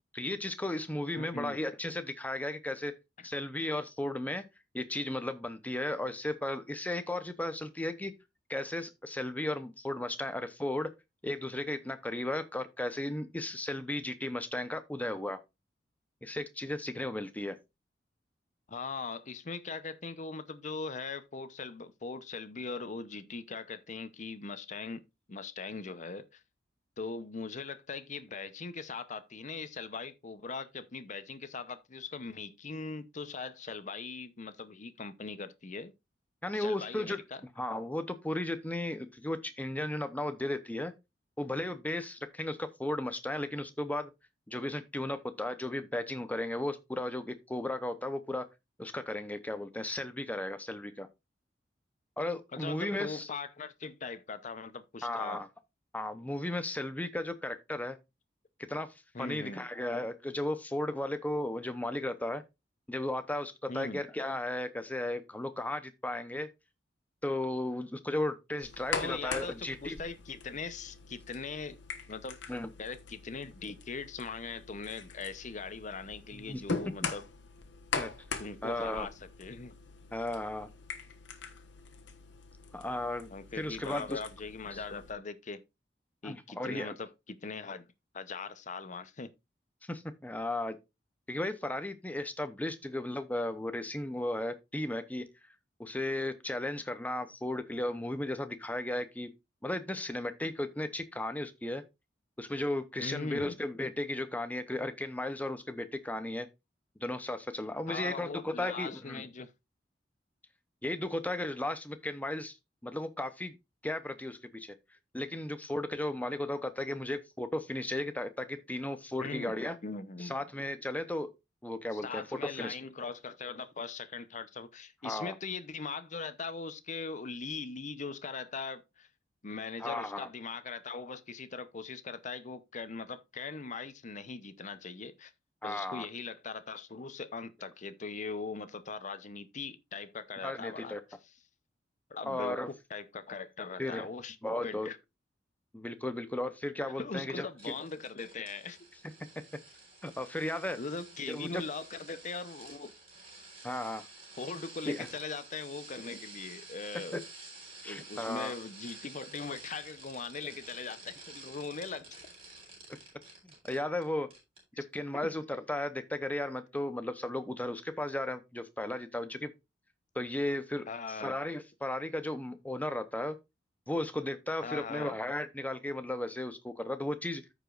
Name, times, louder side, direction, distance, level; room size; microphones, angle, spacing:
voice 1, 0.1-2.9 3.2-4.4 4.7-8.1 8.5-10.9 11.2-15.4 16.2-17.6 36.4-37.2 37.6-40.9 41.4-44.1 44.5-48.5 48.8-51.1 52.2-53.3 55.0-55.5 55.9-58.0 58.7-58.9 59.2-62.4 62.9-66.5 67.2-70.0 72.5-72.7 76.3-76.8 78.0-78.1 78.6-79.1 80.1-80.7 82.7-84.2 84.7-84.8 86.2-86.9 89.8-90.8 91.3-95.3 95.8-99.3 99.6-101.8 102.4-106.5 107.0-109.3 110.8-112.6 112.8-113.6 113.8-114.8 115.1-119.7 120.2-121.3 121.6-122.8 125.0-125.3 129.8-130.3 135.6-136.1 140.4-141.0 142.3-142.7 143.8-144.1 144.4-144.9 145.7-147.5 150.0-150.8 151.3-151.6 153.6-154.1 154.9-155.1 157.1-157.2 157.8-158.5 163.4-164.3 164.9-169.5 170.1-170.9 171.2-173.4 173.9-177.4, left 1 dB, 10° left, 0.7 m, -35 dB
voice 2, 1.2-1.6 18.7-25.0 25.3-26.4 27.0-35.9 36.5-37.4 52.5-55.4 59.1-59.7 63.7-64.0 68.9-71.8 72.1-72.4 72.8-77.2 78.4-79.1 79.4-79.8 83.3-85.6 86.2-87.8 88.1-89.3 103.0-103.6 107.9-109.5 119.2-119.5 119.8-120.3 121.9-129.1 129.4-135.3 135.6-141.0 142.1-144.4 144.6-145.0 147.0-148.8 150.8-152.9 154.4-157.2 157.8-162.2 165.2-165.3 170.9-171.4 174.6-175.1, left 4 dB, 45° left, 0.7 m, -40 dB
sound 1, 68.6-85.1, left 5 dB, 70° left, 1.2 m, -42 dB
sound 2, 147.6-164.0 164.3-164.6 164.9-165.0, right 3 dB, 35° right, 3.6 m, -51 dB
14.0 x 4.9 x 2.5 m
head